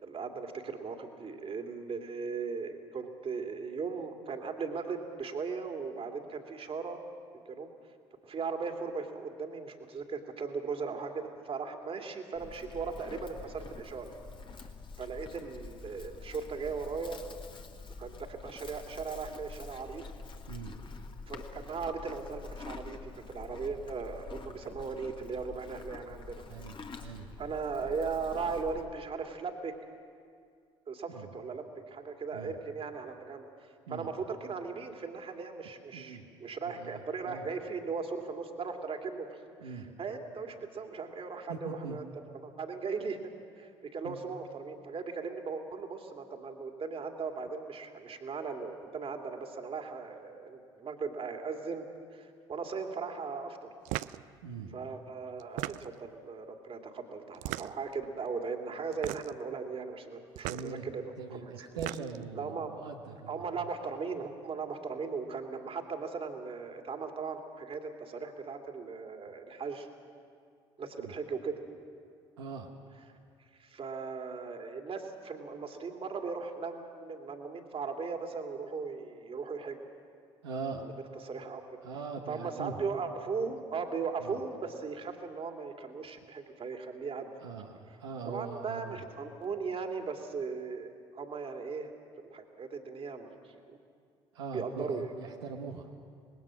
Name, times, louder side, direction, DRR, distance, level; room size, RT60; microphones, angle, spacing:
voice 1, 0.0-7.0 7.5-7.7 8.2-14.1 15.0-17.2 18.0-20.1 21.3-26.4 27.0-29.7 30.9-33.5 33.9-42.0 42.3-51.9 52.1-53.7 54.7-61.5 62.4-62.7 63.3-69.9 70.8-71.6 73.6-79.8 81.2-81.6 82.3-87.3 88.3-91.9 92.2-93.8 94.5-95.1, right 5 dB, 40° right, 4 dB, 2.3 m, -38 dB
Livestock farm animals working animals, 12.3-28.9, left 4 dB, 35° left, 1.7 m, -47 dB
voice 2, 26.5-27.3 31.1-31.3 32.3-32.5 33.9-34.1 35.9-36.3 36.6-37.5 39.6-39.9 41.5-42.0 44.0-44.2 54.4-54.9 60.5-60.9 61.2-63.3 71.0-71.1 72.4-72.7 80.4-80.9 81.8-82.9 84.2-84.4 87.4-89.0 94.3-95.9, right 5 dB, 80° right, 0 dB, 1.2 m, -42 dB
sound 1, 53.9-54.2 55.4-56.1 57.3-57.9 58.9-59.4 60.4-60.7 61.6-62.3, right 17 dB, 65° right, 0.4 m, -37 dB
25.0 x 20.0 x 6.2 m, 2.3 s
hypercardioid pair, 55°, 14 cm